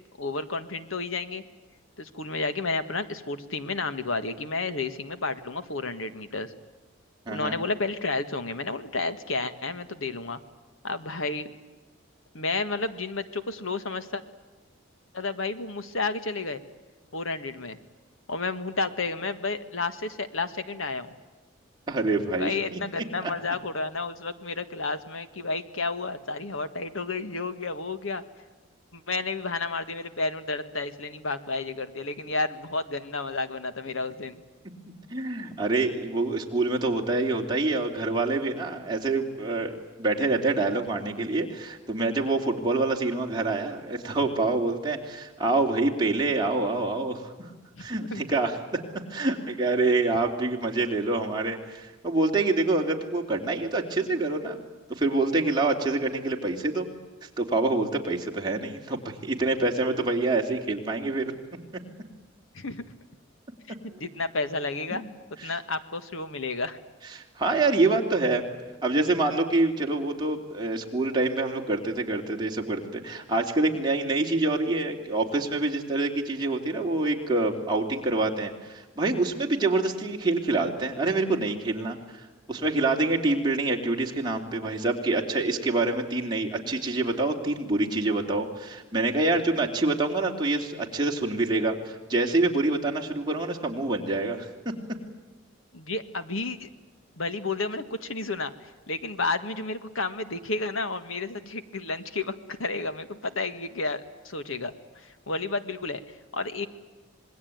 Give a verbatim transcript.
Over confident तो हो ही जाएंगे। तो स्कूल में जाके मैंने अपना स्पोर्ट्स टीम में नाम लिखवा दिया कि मैं रेसिंग में पार्ट लूंगा फोर हंड्रेड मीटर्स। उन्होंने बोला पहले ट्रायल्स होंगे। मैंने बोला ट्रायल्स क्या है, मैं तो दे लूंगा। अब भाई मैं मतलब जिन बच्चों को स्लो समझता था भाई वो मुझसे आगे चले गए फोर हंड्रेड में, और मैं मुंह ताकते गया, मैं भाई लास्ट से लास्ट सेकंड आया हूँ। अरे भाई, भाई इतना गंदा मजाक उड़ा ना उस वक्त मेरा क्लास में कि भाई क्या हुआ, सारी हवा टाइट हो गई, ये हो गया वो हो गया। मैंने भी बहाना मार दिया मेरे पैर में दर्द था इसलिए नहीं भाग पाया, ये कर दिया। लेकिन यार बहुत गंदा मजाक बना था मेरा उस दिन। अरे वो स्कूल में तो होता ही होता ही है, और घर वाले भी ना ऐसे बैठे रहते हैं डायलॉग मारने के लिए। तो मैं जब वो फुटबॉल वाला सीन में घर आया तो पाओ बोलते हैं आओ भाई पहले आओ आओ आओ मैं कह रहे आप भी मजे ले लो हमारे। वो बोलते हैं कि देखो अगर तुमको करना ही है तो अच्छे से करो ना। तो फिर बोलते हैं कि लाओ अच्छे से करने के लिए पैसे दो। तो पापा बोलते हैं पैसे तो है नहीं, तो इतने पैसे में तो भैया ऐसे ही खेल पाएंगे फिर जितना पैसा लगेगा उतना आपको शो मिलेगा। हाँ यार ये बात तो है। अब जैसे मान लो कि चलो वो तो स्कूल टाइम में हम लोग करते थे करते थे ये सब करते थे। आजकल एक नई नई चीज और ये है, ऑफिस में भी जिस तरह की चीजें होती है ना, वो एक आउटिंग करवाते हैं भाई, उसमें भी जबरदस्ती खेल खिलाते हैं। अरे मेरे को नहीं खेलना, उसमें खिला देंगे टीम बिल्डिंग एक्टिविटीज के नाम पे भाई साहब कि अच्छा इसके बारे में तीन नई अच्छी चीजें बताओ, तीन बुरी चीजें बताओ। मैंने कहा यार जो मैं अच्छी बताऊंगा ना तो ये अच्छे से सुन भी लेगा, जैसे ही मैं बुरी बताना शुरू करूंगा ना इसका मुंह बन जाएगा ये अभी भली बोल रहे मैंने कुछ नहीं सुना, लेकिन बाद में जो मेरे को काम में दिखेगा ना और मेरे साथ लंच के वक्त करेगा, मेरे को पता है कि क्या सोचेगा। वो वाली बात बिल्कुल है। और एक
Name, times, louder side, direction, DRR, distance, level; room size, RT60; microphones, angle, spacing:
voice 1, 0.2-1.4 2.0-6.5 7.3-10.4 10.8-11.5 12.3-14.2 15.1-16.6 17.1-17.8 18.3-21.2 22.4-28.2 28.9-34.4 48.1-48.2 62.5-62.8 64.0-65.0 65.4-66.8 95.7-96.7 97.2-102.3 102.6-106.0 106.3-106.7, left 3 dB, 75° left, 11 dB, 1.7 m, -31 dB
voice 2, 21.9-22.8 23.2-23.3 35.1-47.5 47.8-48.8 49.1-54.6 55.0-56.9 57.4-61.3 64.9-65.0 65.5-65.6 67.1-68.4 68.8-82.2 82.5-94.5, right 2 dB, 20° right, 0 dB, 3.1 m, -26 dB
27.0 x 20.5 x 9.4 m, 1.2 s
head